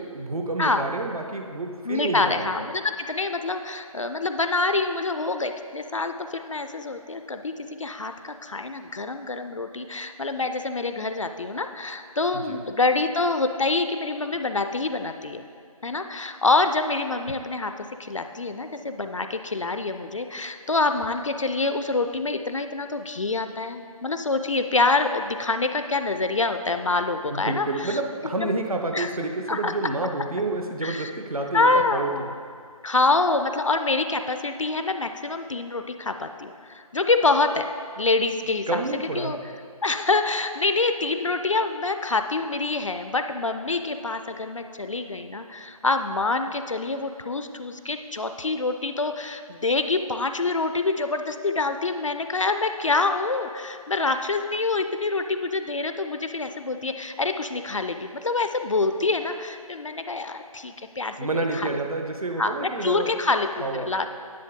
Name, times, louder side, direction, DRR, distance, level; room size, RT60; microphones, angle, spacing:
voice 1, 0.0-2.6 12.3-12.6 27.3-32.3 38.7-39.4 61.2-63.1 63.6-63.9, right 2 dB, 70° right, 3 dB, 0.8 m, -29 dB
voice 2, 1.8-15.4 15.8-17.7 18.0-28.0 28.4-28.6 28.9-29.1 29.5-29.7 30.8-31.1 31.5-32.2 32.8-37.7 38.0-38.8 39.1-39.4 39.8-61.1 61.5-61.7 62.4-63.5 63.8-64.1, left 3 dB, 55° left, 8 dB, 0.4 m, -26 dB
10.5 x 7.0 x 3.7 m, 2.2 s
figure-of-eight pair, 165°, 19 cm